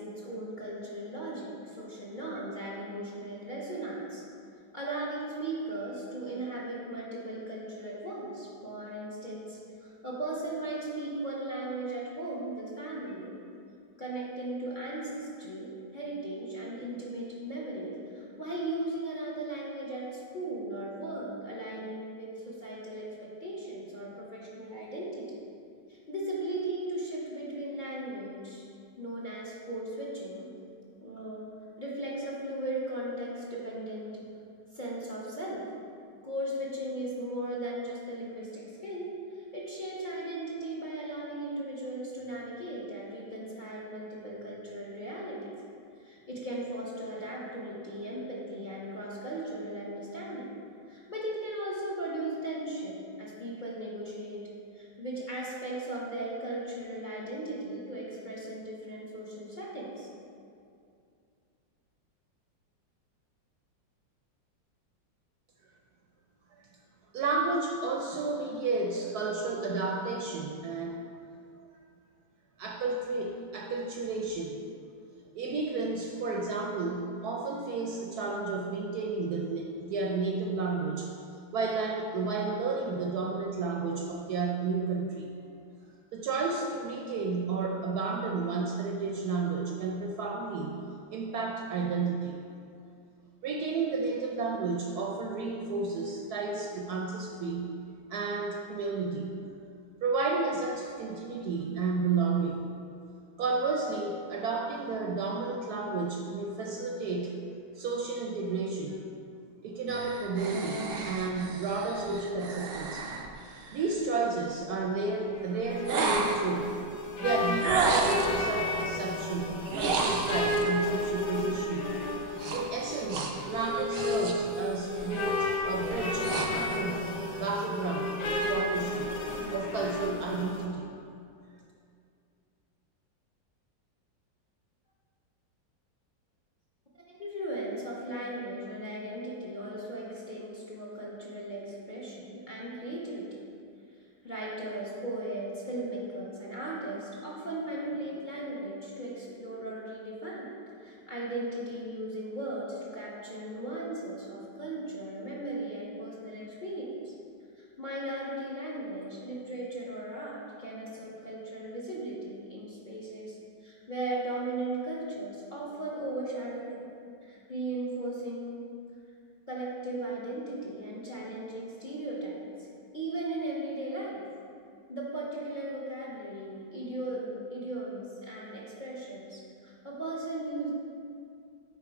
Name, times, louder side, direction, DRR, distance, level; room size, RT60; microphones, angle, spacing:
voice 1, 0.0-4.2 4.7-13.4 14.0-25.4 25.9-28.6 29.0-30.5 31.0-31.4 31.8-34.2 34.7-35.6 36.2-45.5 46.0-50.5 50.9-54.4 54.7-60.1 137.1-143.4 144.2-150.5 150.8-157.1 157.6-166.9 167.2-168.6 169.5-172.7 172.9-174.2 174.9-180.7, right 1 dB, 30° left, -6 dB, 0.9 m, -37 dB
voice 2, 67.1-71.0 72.6-74.6 75.3-81.1 81.5-85.3 86.1-90.8 91.1-92.4 93.4-97.8 98.1-99.3 100.0-102.6 103.4-107.4 107.7-109.0 109.6-113.1 113.7-116.7 117.2-119.5 119.7-121.9 122.3-127.1 127.4-129.1 129.5-131.0, right 4 dB, 70° right, 0 dB, 1.0 m, -32 dB
sound 1, 109.9-114.1 115.9-116.6 117.6-118.5 119.7-120.7 122.4-124.5 124.8-125.2 125.8-126.8, right 4 dB, 85° right, 0.5 m, -32 dB
sound 2, 115.3-130.7, left 2 dB, 65° left, 1.4 m, -33 dB
9.1 x 3.8 x 4.7 m, 2.4 s
omnidirectional pair, 2.0 m